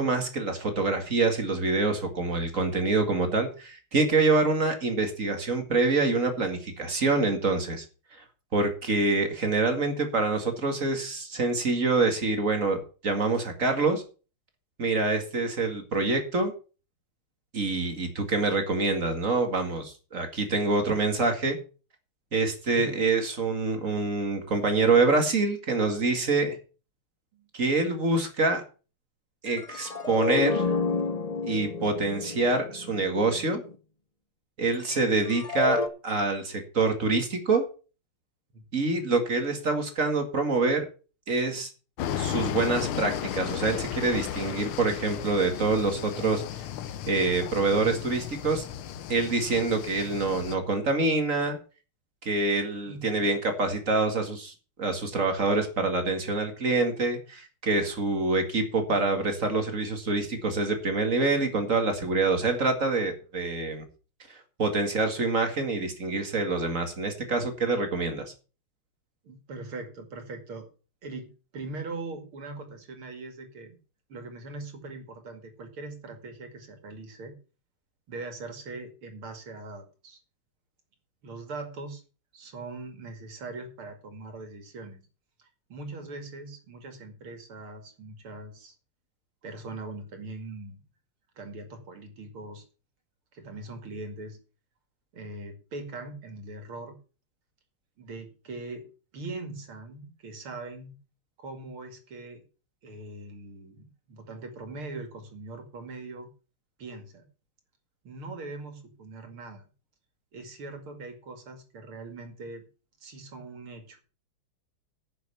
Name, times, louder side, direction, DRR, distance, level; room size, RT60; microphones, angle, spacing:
voice 1, 0.0-7.8 8.1-8.2 8.5-14.0 14.8-16.5 17.5-21.6 22.3-26.6 27.5-28.6 29.4-30.7 31.4-33.6 34.6-37.6 38.7-40.9 41.3-41.7 42.2-46.4 47.1-48.6 49.1-51.6 52.2-63.8 64.6-68.3, right 3 dB, 40° right, 6 dB, 2.3 m, -26 dB
sound 1, 29.5-33.8 34.7-35.9, left 4 dB, 35° left, 0.6 m, -30 dB
voice 2, 38.5-39.0 52.8-53.4 69.2-70.7 71.0-73.8 74.1-77.3 78.1-80.2 81.2-82.0 82.3-85.0 85.7-88.7 89.4-90.8 91.4-92.6 93.3-94.4 95.1-96.9 98.0-100.9 101.4-102.4 102.8-106.3 106.8-107.2 108.0-109.6 110.3-112.6 113.0-114.0, right 2 dB, 80° right, 6 dB, 3.2 m, -41 dB
sound 2, 42.0-50.6, left 10 dB, 90° left, 1.7 m, -34 dB
10.0 x 7.0 x 6.9 m, 0.36 s
omnidirectional pair, 2.3 m